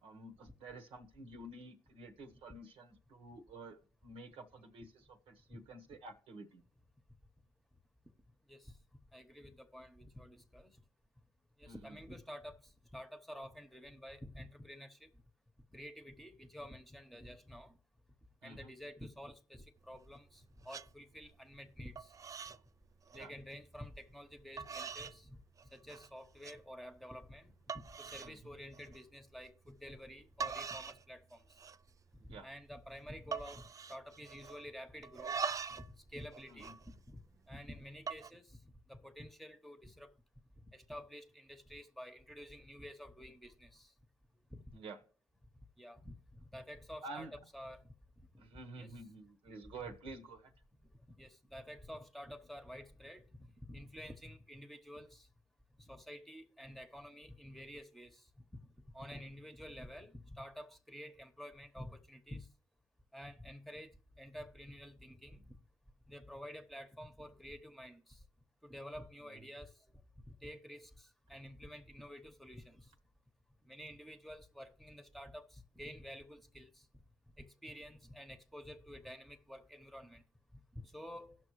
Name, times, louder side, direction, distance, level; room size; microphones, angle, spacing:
voice 1, 0.0-6.6 11.6-11.9 18.4-18.7 23.1-23.3 28.2-28.5 32.2-32.5 36.5-36.7 44.7-45.0 47.0-47.4 48.4-50.5 69.2-69.4, right 2 dB, 70° right, 1.2 m, -50 dB
voice 2, 9.1-10.8 11.6-15.1 15.7-17.8 18.4-22.1 23.1-25.4 25.7-27.6 28.0-31.5 32.2-35.4 35.7-35.8 36.1-37.2 37.5-40.1 40.6-43.9 44.5-44.6 45.8-48.3 48.8-49.0 49.9-50.0 51.2-55.3 55.8-58.3 58.9-62.5 63.1-65.6 66.1-68.2 68.6-69.8 70.3-72.9 73.6-76.9 77.4-80.2 80.5-81.4, equal, ahead, 1.1 m, -50 dB
sound 1, 19.8-20.4 20.7-20.9 21.3-21.7 21.9-22.6 22.9-23.3 24.0-24.1 24.6-25.2 25.6-26.1 26.4-26.6 27.1-27.2 27.7-28.3 28.7-29.0 30.1-30.2 30.4-31.0 31.3-31.9 32.2-32.3 32.5-32.9 33.3-34.7 35.0-35.9 36.2-37.5 37.9-38.3, right 5 dB, 35° right, 0.4 m, -43 dB
16.5 x 6.0 x 3.1 m
supercardioid pair, 65°, 10 cm